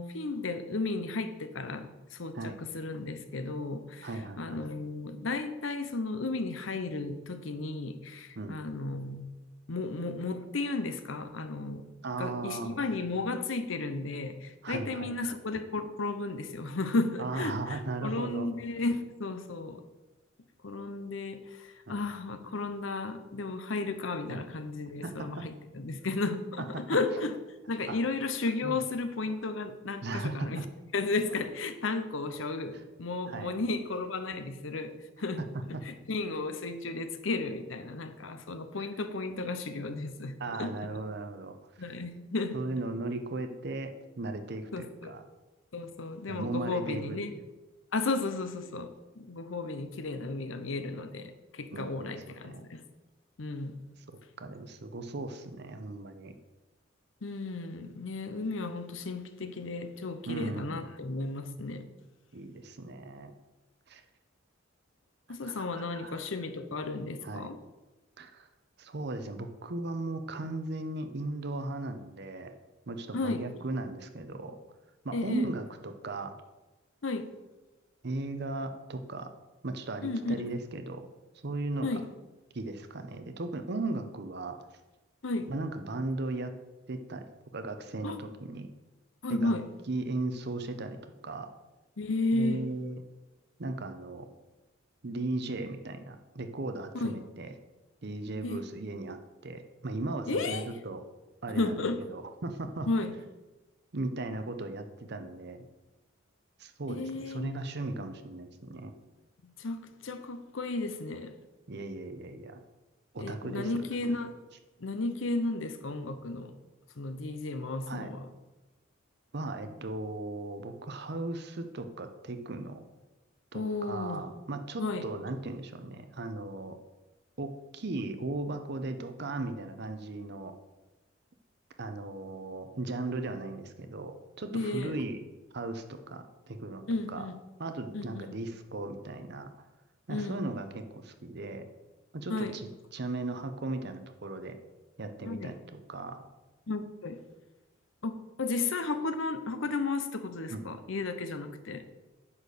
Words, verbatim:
フィンって海に入ってから装着するんですけど、はいはいはいはい、あの大体その海に入る時に、うん、あのもももっていうんですか、あのが今に藻がついてるんで、大体みんなそこで転ぶんですよ。あなるほど。転んで、そうそう転んで、ああ転んだ、でも入るかみたいな感じでそのまま入ってたんですけどなんかいろいろ修行するポイントが何か所かあるみたいな感じですかね。タンクを背負う、藻に転ばないようにする、フィンを水中でつけるみたいな、なんかそのポイントポイントが修行です。ああ、なるほど、なるほど。はい、そういうのを乗り越えて慣れていくというか。そうそう、でもご褒美にね。あ、そうそうそうそうそう。ご褒美に綺麗な海が見えるので、結果オーライって感じです。うん。そっか、でもすごそうっすね、ほんまに。うん、ね、海は本当神秘的で超綺麗だなって思いますね。うん、いいですね。朝さんは何か趣味とかあるんですか？はい、そうですね、僕はもう完全にインドア派なんで、もうちょっと真逆なんですけど、はい、まあ、音楽とか、えーはい、映画とか、まあ、ちょっとありきたりですけど、うんうん、そういうのが好きですかね。で、特に音楽は、はい、まあ、なんかバンドやってたりとか、学生の時に、で楽器演奏してたりとか、えー、でなんかあの ディージェー みたいなレコーダー集めて、はい、ディージェー ブース家にあって、まあ、今はそれちょっとあれなんだけど、はい、みたいなことをやってたんで、そうですね、えー、それが趣味かもしれないですね。めちゃくちゃかっこいいですね。いやいやいやいや、オタクです。何系な、何系なんですか、音楽のその ディージェー 回すのは。はい、まあ、えっと、僕、ハウスとかテクノとか、まあ、ちょっと、はい、なんて言うんでしょうね、あの、大きい大箱でドカーンみたいな感じの、あのジャンルではないんですけど、ちょっと古いハウスとかテクノとか、えー、あとなんかディスコみたいな、うん、そういうのが結構好きで、ちょっとちっちゃめの箱みたいなところでやってみたりとか。はいはい、あ、実際箱の箱で回すってことですか、うん、家だけじゃなくて。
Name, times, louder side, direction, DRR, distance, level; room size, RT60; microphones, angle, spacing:
voice 1, 0.0-4.1 4.4-9.3 9.7-11.9 12.2-19.8 20.6-27.4 27.7-30.6 30.9-35.4 35.9-40.8 41.8-42.6 44.7-45.1 45.7-47.3 47.9-52.8 53.4-53.8 57.2-61.8 65.3-67.6 73.1-73.5 75.1-75.5 77.0-77.3 80.0-80.5 81.8-82.1 85.2-85.5 88.0-88.2 89.2-89.7 92.0-92.7 96.9-97.2 98.4-98.6 100.3-100.6 101.5-102.0 102.9-103.1 106.9-107.6 109.4-111.3 113.2-114.4 114.8-116.5 117.0-118.3 123.5-124.2 124.8-125.1 134.5-135.0 136.9-137.4 137.9-138.4 140.1-140.5 142.3-142.6 145.2-145.5 146.7-147.2 148.0-151.8, left 3 dB, 80° left, 9 dB, 0.8 m, -34 dB
voice 2, 4.0-4.6 8.4-8.6 12.0-12.8 14.6-15.1 17.2-18.5 21.9-22.0 24.3-24.4 25.0-25.4 27.9-28.0 28.6-28.8 30.0-30.6 33.3-33.5 38.8-38.9 40.4-41.6 42.5-43.9 44.2-45.2 46.3-47.5 51.7-52.1 52.4-52.7 54.1-56.3 60.3-60.9 62.3-63.3 63.9-64.0 65.4-66.3 67.2-67.5 68.2-68.5 68.8-72.5 72.9-74.6 75.0-76.3 78.0-79.3 79.6-81.1 81.4-81.9 82.5-84.5 85.5-86.5 86.9-87.2 87.5-88.7 89.3-89.5 89.9-91.5 92.3-93.0 93.6-94.3 95.0-97.5 98.0-101.0 101.4-101.8 102.1-102.9 103.9-105.6 106.6-108.9 111.7-112.6 113.1-113.9 117.9-118.1 119.3-122.8 123.5-126.7 127.4-130.5 131.8-135.2 135.5-136.8 137.1-137.2 137.6-139.5 140.1-141.6 142.1-144.6 145.0-145.5 145.9-146.2 150.5-150.6, right 2 dB, 60° right, 8 dB, 0.8 m, -37 dB
9.7 x 4.3 x 6.8 m, 1.1 s
head